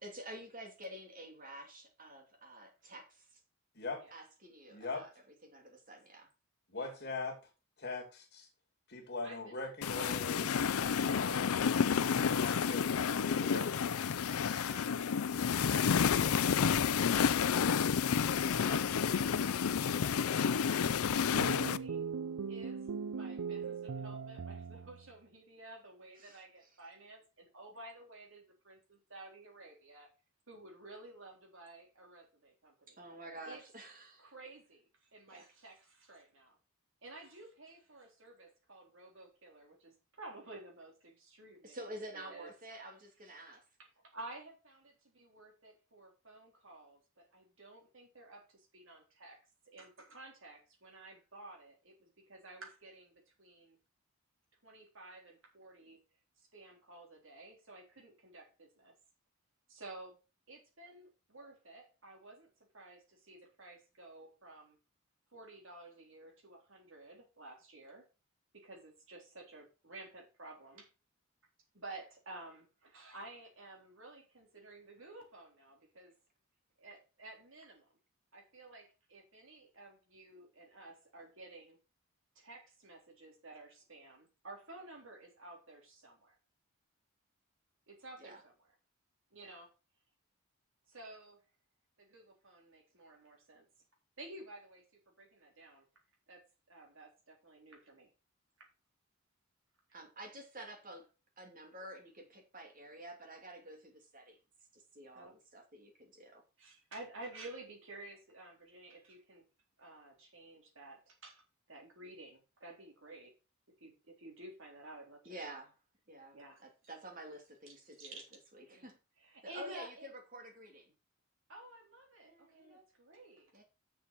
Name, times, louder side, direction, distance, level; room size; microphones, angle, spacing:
voice 1, 0.0-3.4 4.1-5.1 5.4-6.3 26.2-26.4 32.9-34.3 35.3-35.5 41.6-43.6 88.2-88.4 99.9-101.1 101.4-104.4 104.7-106.4 115.2-115.7 116.1-118.2 118.5-119.0 119.4-120.9 122.2-122.8 123.5-123.6, right 1 dB, 40° right, 2.7 m, -49 dB
voice 2, 4.7-5.0 6.7-7.4 7.8-8.5 8.9-10.7 11.0-14.1, left 3 dB, 50° left, 2.6 m, -41 dB
voice 3, 9.2-10.2 13.5-13.6 14.5-14.9 15.7-17.1 17.6-18.0 18.4-19.5 20.1-22.1 22.5-22.9 23.1-30.1 30.5-33.0 33.5-33.6 34.2-36.6 37.0-41.8 42.1-42.5 43.2-43.6 44.1-49.4 49.7-53.8 54.6-56.0 56.4-58.9 59.7-60.2 60.5-62.5 62.7-64.8 65.3-68.1 68.5-70.9 71.7-76.1 76.8-77.9 78.3-81.8 82.4-86.4 87.9-88.5 89.3-89.7 90.9-91.4 92.0-93.6 94.2-95.8 96.3-98.1 98.6-98.7 105.1-105.3 106.6-109.4 109.8-111.4 111.7-113.3 113.8-115.6 116.3-116.6 117.7-117.8 118.0-118.3 118.7-118.9 119.2-120.1 121.5-123.5, right 2 dB, 60° right, 3.8 m, -53 dB
sound 1, 9.8-21.8, left 7 dB, 85° left, 0.5 m, -30 dB
sound 2, 21.3-25.1, right 5 dB, 90° right, 0.5 m, -39 dB
7.1 x 6.7 x 5.9 m
head